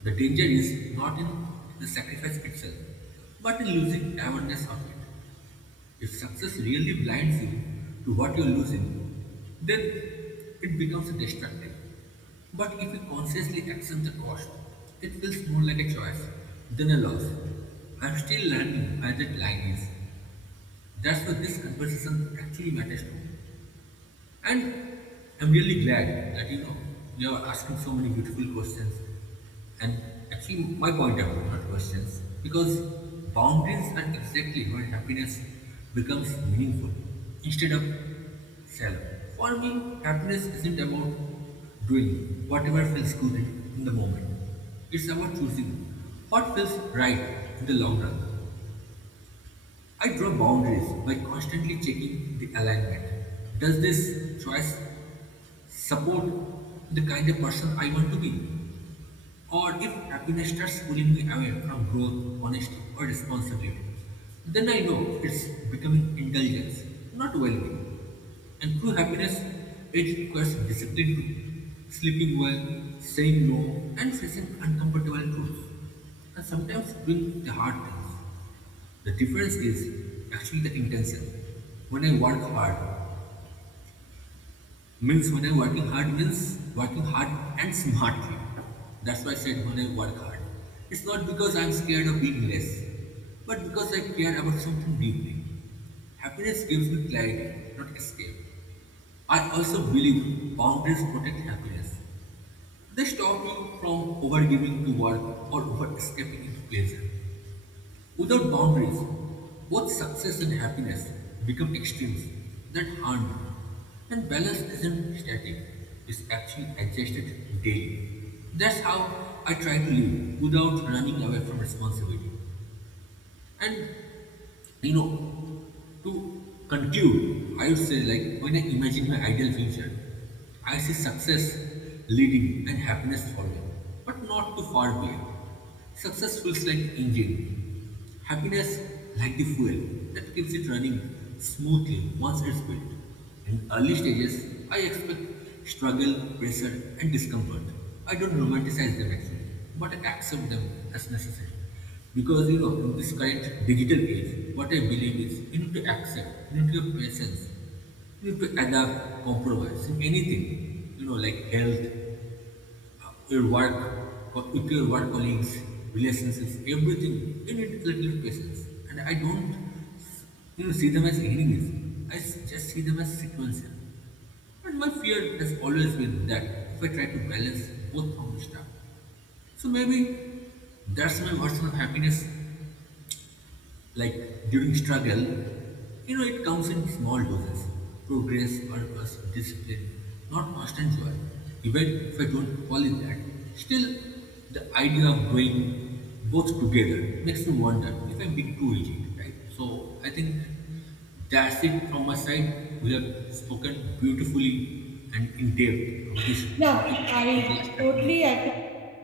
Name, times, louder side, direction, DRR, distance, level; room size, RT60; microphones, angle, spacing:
voice 1, 0.0-1.4 1.8-2.8 3.4-4.9 6.0-7.6 8.1-8.9 9.6-10.0 10.6-11.7 12.5-14.5 15.0-16.2 16.7-17.3 18.0-19.8 21.0-23.3 24.4-24.7 25.4-26.8 27.1-29.0 29.8-30.0 30.3-32.1 32.4-32.8 33.3-35.4 35.9-36.9 37.4-37.9 38.7-39.1 39.4-41.1 41.8-42.2 42.5-44.3 44.9-45.8 46.0-47.3 47.6-48.3 50.0-53.0 53.5-54.1 54.4-54.8 55.7-56.3 56.9-58.4 59.5-63.7 64.4-66.8 67.1-67.8 68.6-69.4 69.9-71.3 71.9-72.7 73.0-75.5 76.4-78.1 79.0-79.9 80.3-81.3 81.9-82.8 85.0-88.7 89.0-90.4 90.9-92.8 93.5-95.4 96.2-97.5 97.8-98.3 99.3-101.9 102.9-107.0 108.2-109.0 109.7-111.0 111.4-112.3 112.7-113.4 114.1-115.6 116.1-117.9 118.5-122.2 123.6-123.9 124.8-125.1 126.0-126.3 126.7-127.3 127.5-129.9 130.6-131.6 132.1-133.7 134.1-135.3 136.0-137.4 138.2-138.8 139.1-139.8 140.1-141.1 141.4-142.9 143.4-144.4 144.7-147.6 148.1-149.4 149.7-151.6 152.1-157.4 158.2-158.9 159.2-160.5 161.0-161.8 163.0-163.9 164.3-165.6 165.9-168.6 168.9-169.5 170.6-171.6 172.1-173.7 174.6-178.6 179.6-180.1 180.8-182.3 183.1-183.2 184.0-185.3 186.1-187.6 188.1-189.9 190.3-191.2 191.6-193.2 193.5-194.0 194.5-195.7 196.2-200.5 201.2-202.5 202.8-204.6 205.1-205.8 206.1-206.5 206.7-206.8 207.3-208.1, right 2 dB, 65° right, 7 dB, 2.0 m, -27 dB
voice 2, 206.2-208.5, right 2 dB, 35° right, 4 dB, 1.5 m, -25 dB
30.0 x 17.0 x 9.9 m, 2.5 s
head